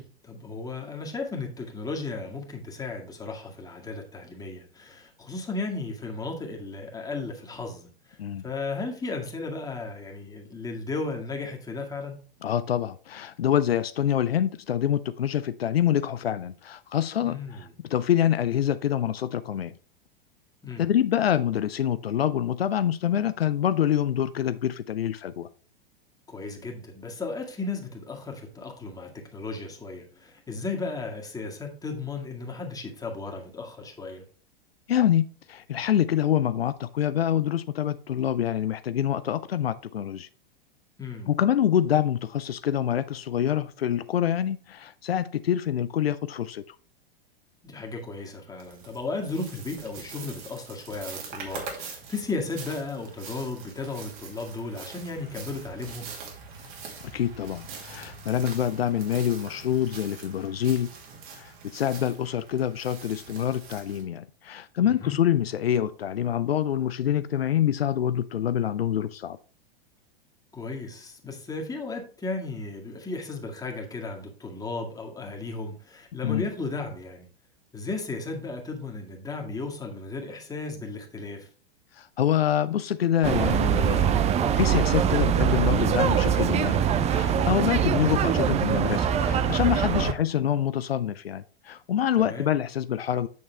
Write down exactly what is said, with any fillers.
طب هو أنا شايف إن التكنولوجيا ممكن تساعد بصراحة في العدالة التعليمية، خصوصًا يعني في المناطق الأقل في الحظ، إمم. فهل في أمثلة بقى يعني للدول نجحت في ده فعلًا؟ آه طبعًا، دول زي أستونيا والهند استخدموا التكنولوجيا في التعليم ونجحوا فعلًا، خاصة إمم، بتوفير يعني أجهزة كده ومنصات رقمية. إمم، تدريب بقى المدرسين والطلاب والمتابعة المستمرة كانت برضه ليهم دور كده كبير في تقليل الفجوة. كويس جدًا، بس أوقات في ناس بتتأخر في التأقلم مع التكنولوجيا شوية، إزاي بقى السياسات تضمن إن ما حدش يتساب ورا متأخر شوية؟ يعني الحل كده هو مجموعات تقوية بقى ودروس متابعة الطلاب يعني اللي محتاجين وقت أكتر مع التكنولوجيا. إمم، وكمان وجود دعم متخصص كده ومراكز صغيرة في القرى يعني ساعد كتير في إن الكل ياخد فرصته. دي حاجة كويسة فعلًا، طب أوقات ظروف البيت أو الشغل بتأثر شوية على الطلاب، في سياسات بقى أو تجارب بتدعم الطلاب دول عشان يعني يكملوا تعليمهم؟ أكيد طبعا، برامج بقى الدعم المالي والمشروط زي اللي في البرازيل بتساعد بقى الأسر كده بشرط الاستمرار التعليمي يعني. كمان اهم. فصول المسائية والتعليم عن بعد والمرشدين الاجتماعيين بيساعدوا برضه الطلاب اللي عندهم ظروف صعبة. كويس، بس في أوقات يعني بيبقى في إحساس بالخجل كده عند الطلاب أو أهاليهم لمّا مم. بياخدوا دعم يعني، إزاي السياسات بقى تضمن إن الدعم يوصل من غير إحساس بالاختلاف؟ هو بُص كده يعني في سياسات كده بتقدم برضه الدعم بشكل جماعي، أو بقى تدريب وأنشطة في المدرسة، عشان ما حدش يحس إن هو متصنف يعني. ومع الوقت بقى تمام. الإحساس بالحرج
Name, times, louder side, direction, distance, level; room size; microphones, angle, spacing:
voice 1, 0.0-8.2 8.4-12.2 17.2-17.7 20.6-20.9 26.3-34.2 41.0-41.3 47.6-56.1 64.8-65.2 70.5-77.3 77.7-81.5 89.8-90.2 92.2-92.5, left 3 dB, 10° left, 2.0 m, -35 dB
voice 2, 12.4-17.4 17.9-19.8 20.8-25.5 34.9-40.3 41.3-46.8 57.0-60.9 61.4-69.4 76.2-76.4 81.9-84.2 84.6-86.8 87.1-93.3, left 10 dB, 80° left, 0.5 m, -26 dB
sound 1, 48.6-64.0, right 5 dB, 55° right, 2.7 m, -43 dB
sound 2, 83.2-90.1, right 8 dB, 20° right, 0.6 m, -23 dB
8.5 x 6.4 x 3.4 m
figure-of-eight pair, 95°, 30 cm